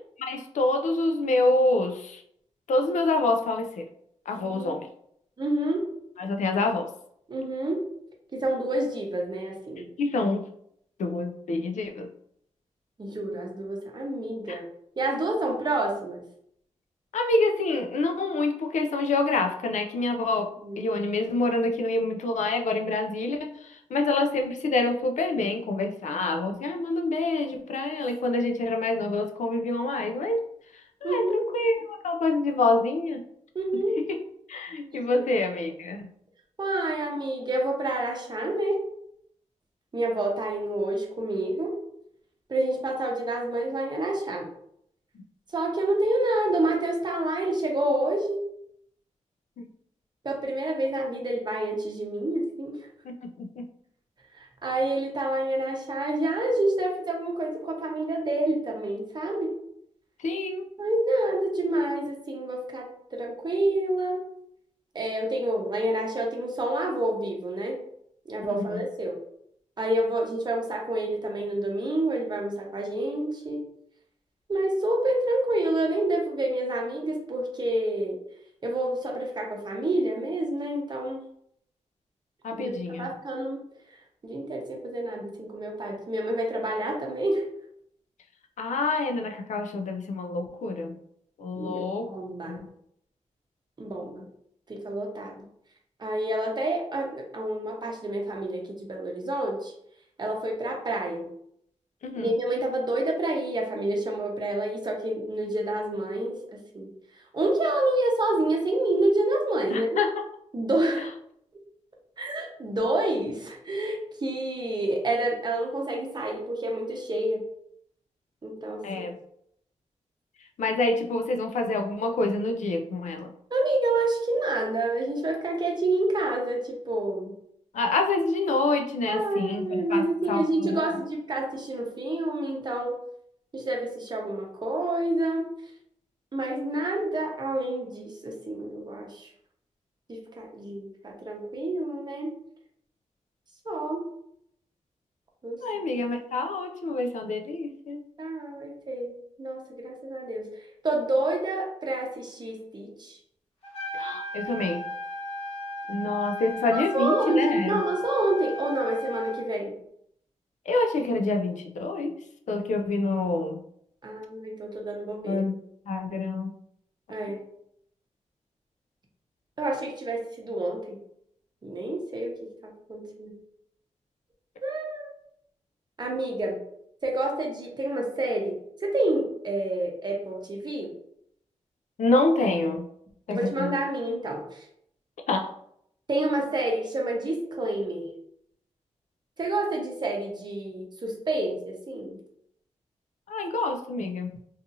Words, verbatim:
Mas todos os meus, todos os meus avós faleceram. Avós homem. Uhum. Mas eu tenho as avós. Uhum. Que são duas divas, né, assim. Que são duas big divas. Juro, as duas, amiga. E as duas são próximas? Amiga, assim, não muito por questão geográfica, né? Que minha avó, Ione, mesmo morando aqui, não ia muito lá, e agora em Brasília. Mas elas sempre se deram super bem, conversavam, assim, ah, manda um beijo pra ela. E quando a gente era mais nova, elas conviviam mais. Mas, ah, é tranquilo, aquela coisa de vozinha. Uhum. E você, amiga? Ai, amiga, eu vou pra Araxá, né? Minha avó tá indo hoje comigo pra gente passar o Dia das Mães lá em Araxá. Só que eu não tenho nada, o Matheus tá lá, ele chegou hoje. Pela primeira vez na vida ele vai antes de mim, assim. Aí ele tá lá em Araxá, já a gente deve fazer alguma coisa com a família dele também, sabe? Sim. Mas nada demais, assim, vou ficar tranquila. É, eu tenho, lá em Araxá eu tenho só um avô vivo, né? Minha avó uhum. faleceu. Aí eu vou, a gente vai almoçar com ele também no domingo, ele vai almoçar com a gente. Mas super tranquilo, eu nem devo ver minhas amigas, porque eu vou só pra ficar com a família mesmo, né? Então... Rapidinho. Tá ficando o dia inteiro sem fazer nada, assim, com meu pai. Minha mãe vai trabalhar também. Ah, ainda na Cacau Show deve ser uma loucura. Loucura. Bomba. Fica lotado. Aí ela até, uma parte da minha família aqui de Belo Horizonte, ela foi pra praia. Uhum. E minha mãe tava doida pra ir, a família chamou pra ela ir, só que no Dia das Mães, assim... Um que ela não ia sozinha sem mim no Dia das Mães, né? Do... Dois, que era, ela não consegue sair porque é muito cheia. Então, assim... É. Mas aí, tipo, vocês vão fazer alguma coisa no dia com ela? Amiga, eu acho que nada. A gente vai ficar quietinha em casa, tipo... Às vezes de noite, né, assim. Ah, a gente gosta de ficar assistindo filme, então a gente deve assistir alguma coisa. Mas nada além disso, assim, eu acho. De ficar, de ficar tranquilo, né? Só. Ai, amiga, mas tá ótimo, vai ser uma delícia. Ah, vai ser. Nossa, graças a Deus. Tô doida pra assistir Stitch. Eu também. Nossa, esse só dia vinte, né? Não, lançou ontem. Ou não, é semana que vem? Eu achei que era dia vinte e dois, pelo que eu vi no... Ah, então tô dando bobeira. Instagram. É. Eu achei que tivesse sido ontem. Nem sei o que que tá acontecendo. Ah, amiga, você gosta de... Tem uma série? Você tem é, Apple T V? Não tenho. Eu vou te mandar a minha, então. Tá. Tem uma série que chama Disclaimer. Você gosta de série de suspense, assim? Ai, gosto, amiga.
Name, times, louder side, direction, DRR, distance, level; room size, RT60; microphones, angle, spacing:
voice 1, 0.2-2.2 2.7-3.9 4.3-4.9 6.2-6.9 10.0-10.5 11.0-12.1 14.5-14.6 17.1-20.5 20.8-30.5 30.7-33.2 34.1-34.2 34.5-36.1 49.6-49.7 53.0-53.7 60.2-60.7 68.5-68.8 82.4-83.1 88.6-91.0 91.4-92.1 92.5-92.6 102.0-102.3 109.7-110.3 118.8-119.2 120.6-123.3 127.7-130.9 145.6-148.0 153.9-154.8 155.9-157.8 160.7-162.2 162.5-163.6 165.3-165.6 165.9-166.5 182.0-182.9 183.3-183.7 185.3-185.5 193.3-194.3, left 2 dB, 85° left, 4 dB, 0.4 m, -27 dB
voice 2, 4.4-4.7 5.4-5.9 7.3-7.9 8.3-9.9 13.0-14.6 15.0-16.2 20.6-20.8 31.0-31.5 33.5-34.0 34.9-35.2 36.6-38.8 39.9-41.8 42.5-44.5 45.5-48.4 50.2-52.8 54.3-59.5 60.8-64.2 64.9-67.8 68.3-69.2 69.8-73.6 74.5-78.2 78.6-81.2 82.5-83.6 84.2-87.4 91.6-92.6 93.8-94.3 94.7-95.4 96.0-99.7 100.2-101.3 102.2-106.9 107.3-110.0 110.5-111.1 112.2-117.4 118.4-119.0 123.5-127.3 129.1-133.0 133.5-135.5 136.3-139.3 140.1-142.3 143.6-144.1 145.4-145.6 148.2-153.2 156.7-159.7 164.0-165.4 167.1-167.4 169.6-171.0 171.6-173.4 174.6-175.1 176.0-176.6 177.0-180.9 183.3-184.7 186.1-188.1 189.4-192.2, right 1 dB, 35° right, 0 dB, 0.7 m, -28 dB
Trumpet, 153.6-159.4, equal, 55° left, 0.9 m, -36 dB
2.7 x 2.4 x 2.6 m, 0.71 s
wide cardioid pair, 100°, 12 cm